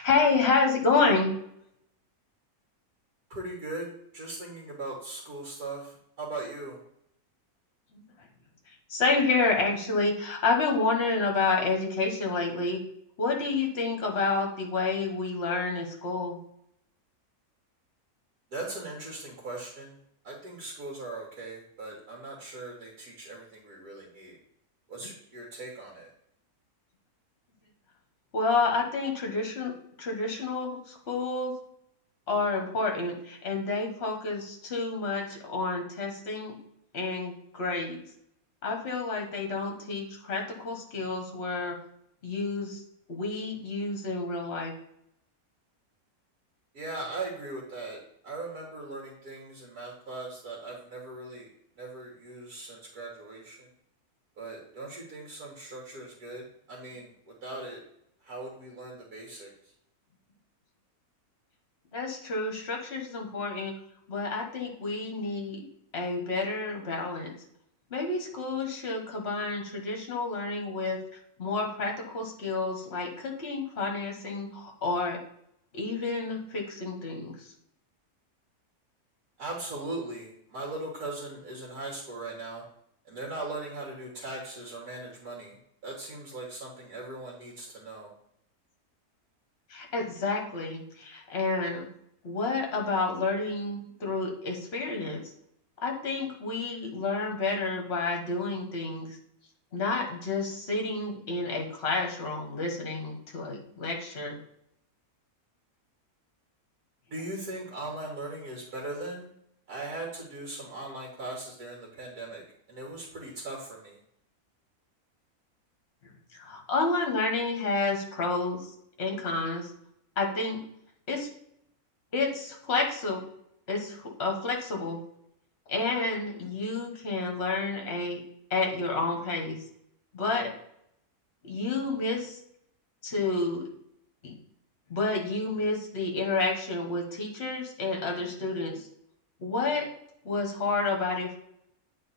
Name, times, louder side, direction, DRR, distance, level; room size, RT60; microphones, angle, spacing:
voice 1, 0.0-1.3 7.9-8.0 8.9-12.8 13.2-16.4 28.3-29.7 30.0-31.5 32.3-36.6 36.9-38.0 38.6-41.7 42.2-42.8 43.1-44.7 61.9-63.7 64.1-65.7 65.9-67.3 67.9-71.0 71.4-75.2 75.7-77.3 89.7-91.9 92.2-95.3 95.8-99.1 99.7-104.4 116.4-118.7 119.0-119.7 120.2-120.6 121.1-121.3 122.1-123.2 123.7-125.0 125.7-128.2 128.5-129.6 130.1-130.5 131.4-132.4 133.0-133.7 134.2-134.3 134.9-138.9 139.4-139.9 140.2-141.4, left 3 dB, 45° left, 2 dB, 1.4 m, -29 dB
voice 2, 3.3-6.8 18.5-20.0 20.2-24.4 24.9-26.1 46.7-48.0 48.2-51.5 51.8-53.7 54.4-57.1 57.4-57.8 58.2-59.5 79.4-82.6 83.1-85.6 85.8-88.1 107.1-109.3 109.7-112.4 112.7-114.0, right 2 dB, 85° right, -3 dB, 2.1 m, -39 dB
8.9 x 3.8 x 4.2 m, 0.72 s
omnidirectional pair, 1.6 m